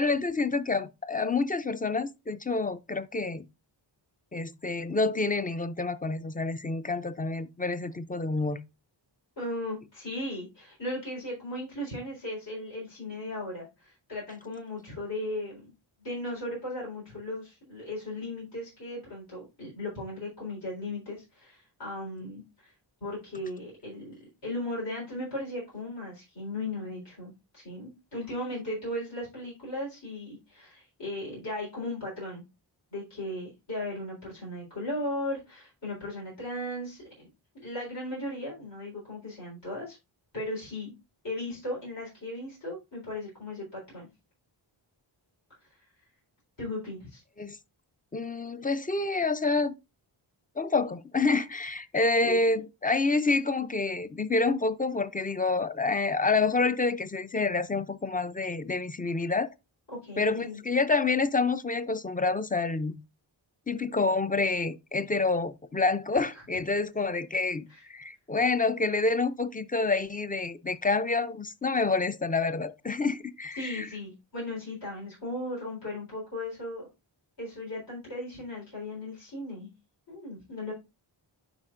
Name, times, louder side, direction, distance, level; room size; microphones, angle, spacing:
voice 1, 0.0-3.5 4.3-8.6 47.4-47.6 48.1-49.7 50.6-59.5 60.2-63.0 63.7-73.9, left 3 dB, 20° left, 0.4 m, -28 dB
voice 2, 9.4-15.7 16.0-22.7 23.0-24.1 24.4-32.4 32.9-37.3 37.6-40.0 40.3-40.9 41.2-44.1 46.6-47.2 52.2-52.4 59.9-60.6 66.1-66.4 67.7-67.8 73.5-76.9 77.4-79.7 80.1-80.7, left 1 dB, 60° left, 4.2 m, -37 dB
11.0 x 4.2 x 2.5 m
wide cardioid pair, 110°, 47 cm